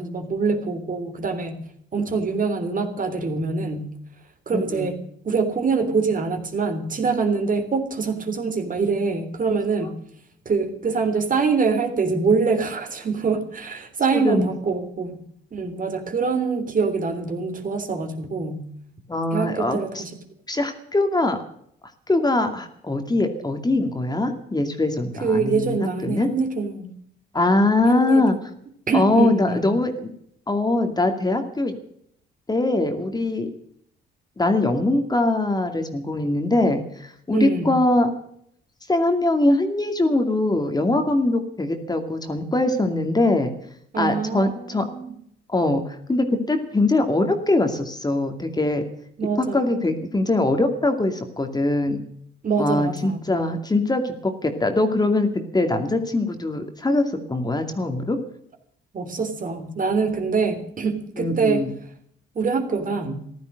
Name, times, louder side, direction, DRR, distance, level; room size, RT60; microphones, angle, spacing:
voice 1, 0.0-1.6 1.9-3.9 4.5-5.0 5.2-9.9 10.4-15.2 15.5-18.6 19.3-20.2 25.2-26.9 27.8-28.2 28.9-29.7 37.3-37.7 43.9-45.1 49.2-49.7 52.4-53.2 58.9-61.6 62.3-63.2, right 4 dB, 45° right, 6 dB, 3.4 m, -24 dB
voice 2, 4.5-5.0 14.1-14.5 19.1-20.0 20.5-21.4 22.1-26.3 27.3-28.4 28.9-30.1 30.5-31.8 32.5-33.5 34.4-38.1 38.9-43.5 44.0-44.9 45.5-48.8 49.4-52.0 52.6-55.3 55.5-58.2 61.2-61.7, left 2 dB, 20° left, 6 dB, 2.4 m, -22 dB
14.5 x 12.5 x 6.5 m, 0.68 s
cardioid pair, 90°, 20 cm